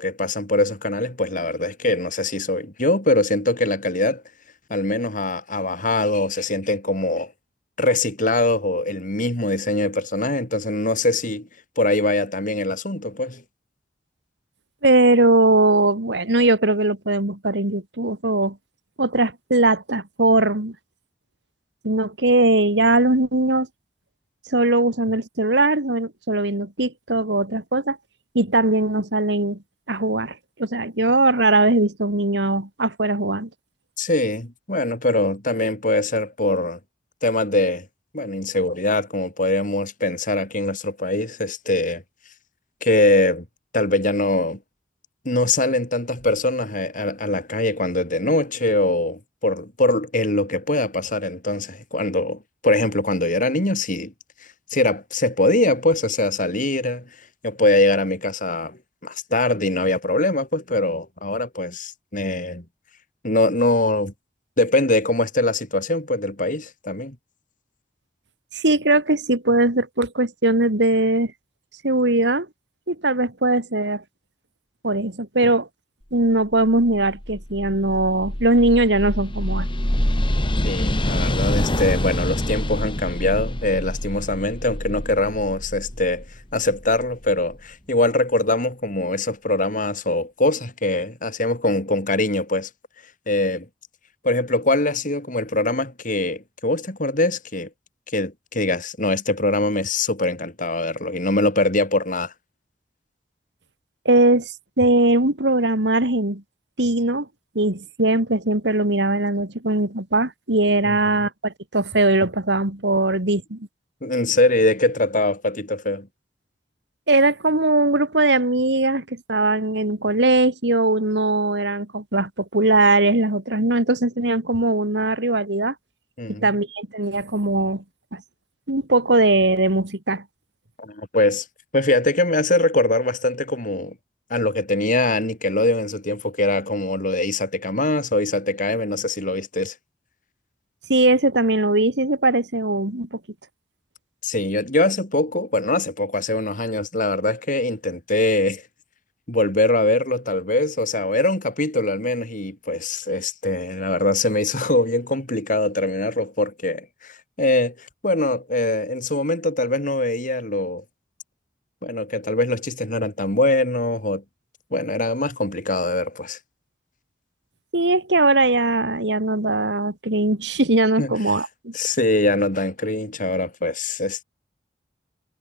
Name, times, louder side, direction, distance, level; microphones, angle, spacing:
voice 1, 0.0-4.2 4.7-7.3 7.8-11.5 11.8-13.4 34.0-36.8 37.2-37.8 38.1-42.0 42.8-43.4 43.7-44.6 45.2-54.1 54.7-57.0 57.4-58.8 59.0-62.6 63.2-64.1 64.6-67.1 80.6-86.2 86.5-92.7 93.3-93.6 94.2-97.7 98.1-102.3 110.8-111.0 114.0-116.1 126.2-126.4 130.8-131.4 131.7-133.9 134.3-139.7 144.2-148.6 149.3-157.7 158.0-160.8 161.8-164.2 164.7-166.4 171.0-171.1 171.7-174.2, left 2 dB, 50° left, 4.7 m, -22 dB
voice 2, 14.8-18.6 19.0-20.8 21.8-23.7 24.5-28.0 28.3-29.6 29.9-33.5 68.5-71.3 71.8-72.5 72.9-74.0 74.8-75.7 76.1-79.7 104.1-104.5 104.8-106.4 106.8-107.3 107.6-113.6 117.1-125.7 126.3-127.8 128.1-128.2 128.7-130.2 140.9-143.2 167.7-171.7, right 2 dB, 85° right, 3.7 m, -20 dB
sound 1, 76.8-87.5, left 1 dB, 30° left, 2.8 m, -26 dB
head